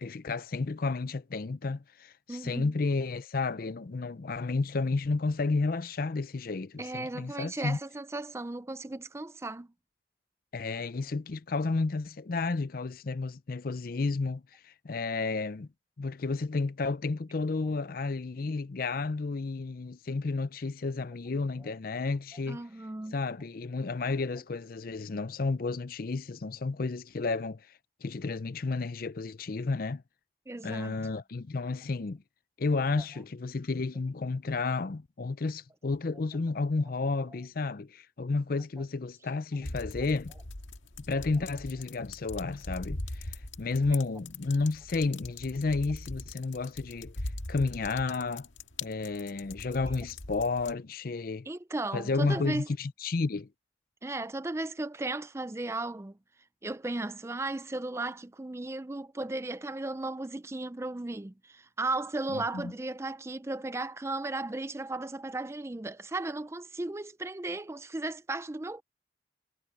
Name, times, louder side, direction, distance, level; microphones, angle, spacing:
voice 1, 0.0-7.8 10.5-15.7 16.0-22.6 23.1-27.6 28.0-30.0 30.6-32.2 32.6-40.3 41.1-43.3 43.6-47.1 47.5-48.5 48.8-51.5 51.9-53.5 62.3-62.7, left 3 dB, 45° left, 0.5 m, -31 dB
voice 2, 2.3-2.7 6.8-9.7 21.6-21.7 22.5-23.2 30.5-31.0 32.9-33.0 51.5-52.7 54.0-56.2 56.6-68.8, right 2 dB, 15° right, 0.4 m, -35 dB
sound 1, 39.6-50.7, left 2 dB, 85° left, 1.9 m, -41 dB
head